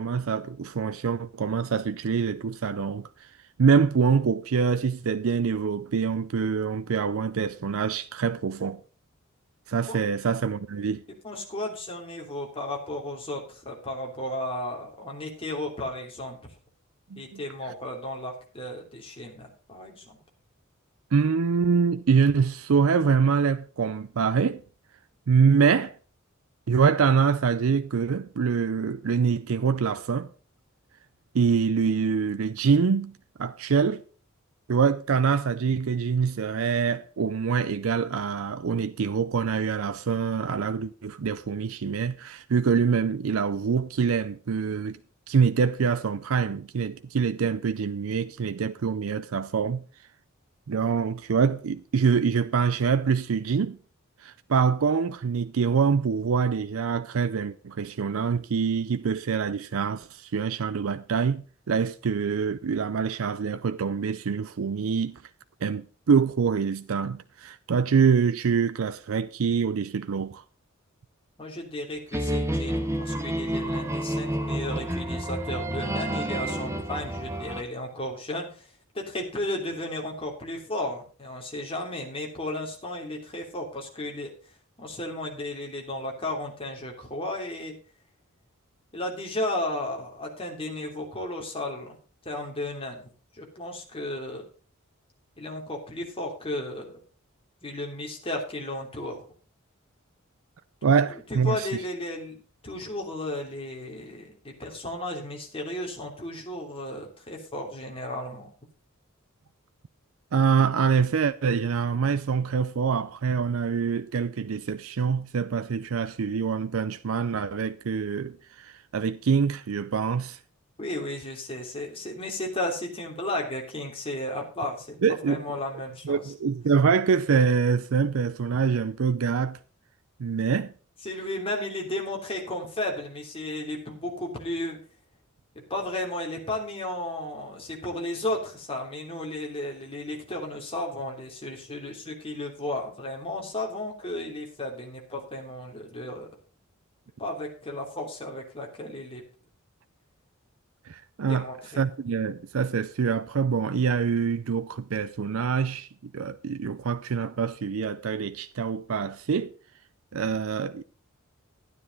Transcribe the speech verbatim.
comment ça fonctionne, comment ça s'utilise et tout ça. Donc, même pour un copieur, si c'est bien développé, on peut, on peut avoir un personnage très profond. Ça, Toi, c'est, ça, c'est mon avis. tu penses quoi de son niveau par rapport aux autres, euh, par rapport à en hétéro par exemple? Il était mort euh, dans l'arc de- des Chimères, par exemple. Hmm, je ne saurais vraiment les comparer, mais j'aurais tendance à dire que le, le Netero de la fin et le, le Jin actuel, j'aurais tendance à dire que Jin serait au moins égal à, au Netero qu'on a eu à la fin, à l'arc de- des fourmis chimères, vu que lui-même, il avoue qu'il est un peu, qu'il n'était plus à son prime, qu'il est- qu'il était un peu diminué, qu'il n'était plus au meilleur de sa forme. Donc, tu vois, je, je pencherais plus sur Jean. Par contre, Netero a un pouvoir déjà très impressionnant qui, qui peut faire la différence sur un champ de bataille. Là, est eu la malchance d'être tombé sur une fourmi un peu trop résistante. Toi, tu, tu classerais qui au-dessus de l'autre? Moi, je dirais que c'est Jin parce qu'il est l'un des cinq meilleurs utilisateurs de nains. Il est à son prime, je dirais, il est encore jeune. Peut-être il peut devenir encore plus fort, et on ne sait jamais. Mais pour l'instant, il est très fort parce qu'il est non seulement il est, il est dans la quarantaine, je crois, et il a déjà atteint des niveaux colossaux en termes de nains. Je pense que il est encore plus fort que vu le mystère qui l'entoure. Ouais, Tu moi vois, les, les- aussi. les- toujours euh, les, les personnages mystérieux sont toujours euh, très forts généralement. Euh, en effet, généralement, ils sont très forts. Après, on a eu quelques déceptions. Je sais pas si tu as suivi One Punch Man avec, euh, avec King, je pense. Oui, oui, je sais, c'est, c'est- mais c'est un- c'est une blague, King, c'est à part, c'est pas Euh, vraiment la même euh, chose. C'est vrai que c'est c'est un personnage un peu gag, mais C'est lui-même, il est démontré comme faible, mais c'est, il est beaucoup plus, et pas vraiment, il n'est pas mis en, c'est pour les autres ça, mais nous, les, les, les lecteurs, nous savons, les, ceux, ceux- ceux qui le voient vraiment, savons qu'il est faible, il n'est pas vraiment le, le- pas avec la force avec laquelle il est ah, ça, démontré. c'est ça, c'est sûr. Après, bon, il y a eu d'autres personnages. Euh, Je crois que tu n'as pas suivi Attaque des Titans au passé. Euh,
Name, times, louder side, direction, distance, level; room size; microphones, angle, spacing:
voice 1, 0.0-3.3 3.6-8.8 9.7-11.0 17.1-17.4 21.1-24.6 25.3-25.9 26.7-30.3 31.3-33.1 33.4-34.0 34.7-45.0 45.3-49.8 50.7-53.8 54.2-65.2 65.6-70.4 100.8-101.7 110.3-120.4 125.0-125.4 126.0-129.6 130.2-130.7 150.9-151.5 151.8-159.5 160.1-160.8, right 6 dB, 70° right, 0.5 m, -25 dB
voice 2, 11.2-16.4 17.1-20.2 71.4-84.3 84.8-87.7 88.9-92.0 92.2-94.4 95.4-97.0 97.6-99.2 101.3-102.4 102.6-108.5 120.8-126.3 131.0-134.8 135.7-146.3 147.2-149.2 151.2-151.9, left 1 dB, 25° left, 3.1 m, -34 dB
sound 1, 72.1-77.6, right 1 dB, 15° right, 1.1 m, -29 dB
12.5 x 9.8 x 4.0 m
head